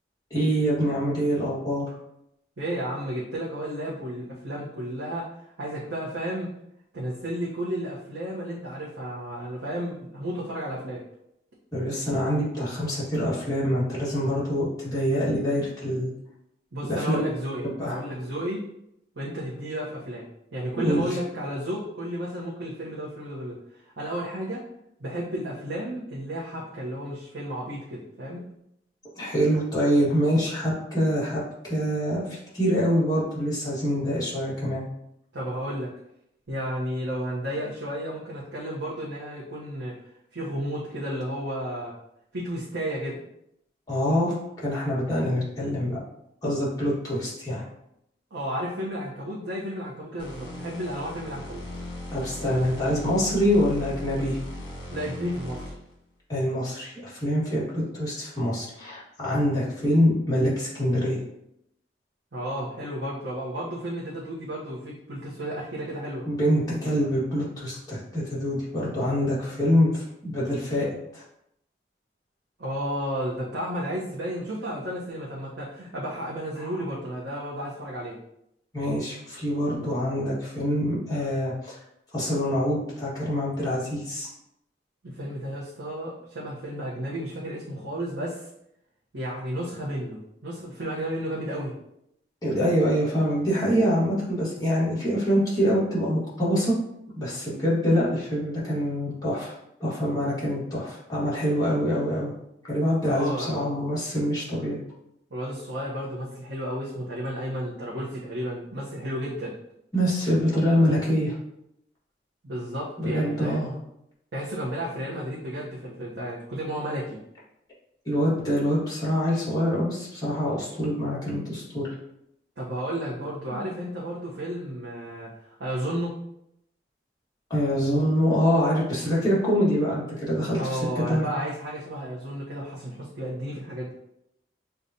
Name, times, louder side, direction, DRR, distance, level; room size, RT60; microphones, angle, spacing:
voice 1, 0.3-1.9 11.7-16.1 16.9-17.2 17.8-18.0 20.8-21.2 29.1-31.4 31.7-34.8 43.9-44.3 44.6-46.0 46.4-47.7 52.1-54.4 56.3-61.2 66.2-71.2 76.6-76.7 78.7-81.7 82.1-84.3 92.4-96.8 97.1-99.5 99.8-102.3 102.6-104.8 109.9-111.3 113.0-113.7 118.0-121.9 123.5-123.6 127.5-130.8 131.1-131.3, equal, 20° left, -8 dB, 1.5 m, -25 dB
voice 2, 2.6-5.3 5.6-6.5 6.9-11.0 16.7-18.6 19.2-24.6 25.0-28.4 35.3-35.9 36.5-40.0 40.3-41.9 42.3-43.2 48.3-51.6 54.9-55.7 62.3-66.3 72.6-78.2 85.0-88.5 89.1-91.8 103.0-103.7 105.3-109.5 112.4-113.8 114.3-117.2 122.6-126.1 130.6-133.9, equal, 80° right, -6 dB, 0.9 m, -32 dB
sound 1, 50.2-56.0, left 1 dB, 65° left, 1.2 m, -38 dB
6.5 x 2.3 x 2.7 m, 0.78 s
head